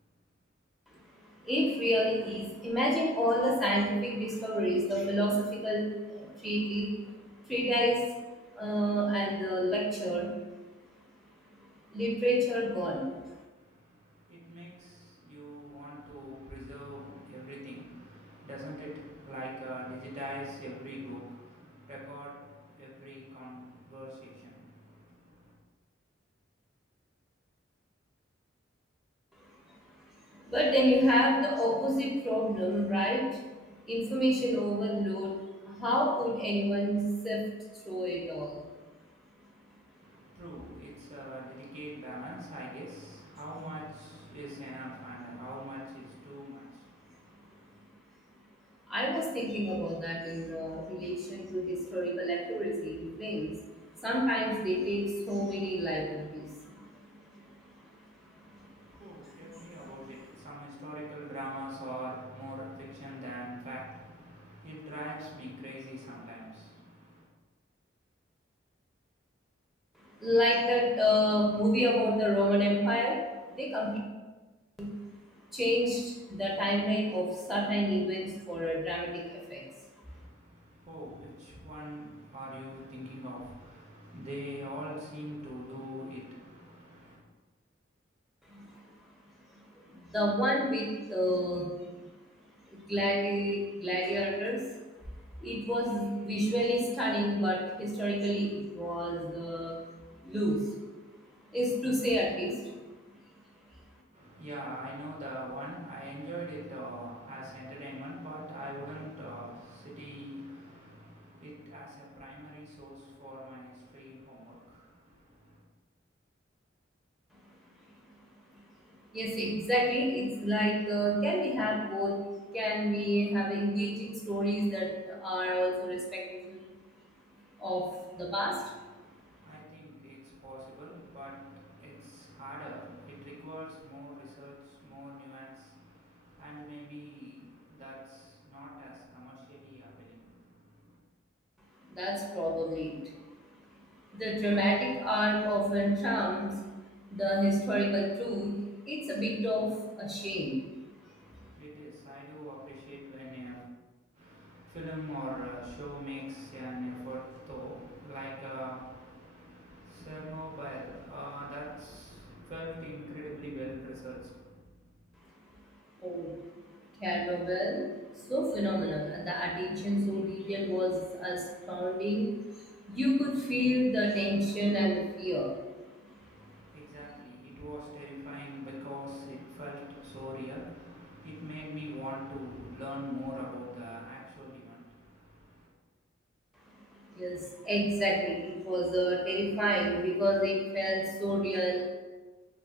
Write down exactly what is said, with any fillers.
It really is. Imagine all the scientific discoveries, the philosophical treatise, treatise uh, and the lecture, literature gone. It makes you want to preserve everything, doesn't it? Like uh, digitize every book, record every conversation. But then you have the opposite problem, right? Information overload. How could anyone sift through it all? True, it's a delicate balance, I guess. How much is enough and how much is too much? I was thinking about that in uh, relation to historical accuracy in films. Sometimes they take so many liabilities. Oh, tell me about it. Some historical dramas are more fiction than fact. It drives me crazy sometimes. Like that uh, movie about the Roman Empire, they completely changed the timeline of certain events for uh, dramatic effects. Oh, which one are you thinking of? They all seem to do it. The one with uh, gladi- gladiators, it was visually stunning, but historically it was uh, loose, is to say at least. Yeah, I know the one. I enjoyed it uh, as entertainment, but I wouldn't uh, city it as a primary source for my history homework. Yes, exactly. It's like uh, can we have both? Can we have engaging stories that are also respectful of the past? I think it's possible, but it's harder. It requires more research, more nuance, and maybe that's not as commercially appealing. That's probably it. The dramatic arc often trumps the historical truth. It's a bit of a shame. It is. I do appreciate when a film or a show makes an effort, though, like uh, Chernobyl. Uh, that's felt incredibly well researched. Oh, Chernobyl, so phenomenal, and the attention so detailed was astounding. You could feel the tension and the fear. Exactly. It was terrifying because it felt so real. It made me want to learn more about the actual event. Yes, exactly. It was uh, terrifying because it felt so real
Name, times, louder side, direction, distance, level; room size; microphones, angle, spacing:
voice 1, 1.4-8.0 8.6-10.3 11.6-13.1 30.4-37.4 37.8-38.6 48.9-53.5 54.0-56.9 57.2-57.3 59.4-59.8 70.2-73.2 73.5-74.0 74.8-74.9 75.5-79.6 88.5-88.7 89.9-91.9 92.7-94.6 95.4-99.8 100.2-100.7 101.5-102.6 118.9-122.2 122.5-126.7 127.6-127.9 128.2-128.7 141.9-142.9 144.1-146.6 147.1-148.6 148.9-150.6 166.0-166.3 167.0-175.6 187.1-191.9, equal, ahead, 0.5 m, -30 dB
voice 2, 13.5-25.6 40.0-47.8 58.4-67.3 80.1-87.2 104.1-115.6 128.2-128.3 129.0-141.0 151.0-153.6 154.1-165.2 176.1-185.7, equal, 35° right, 0.7 m, -43 dB
3.4 x 2.2 x 2.4 m
head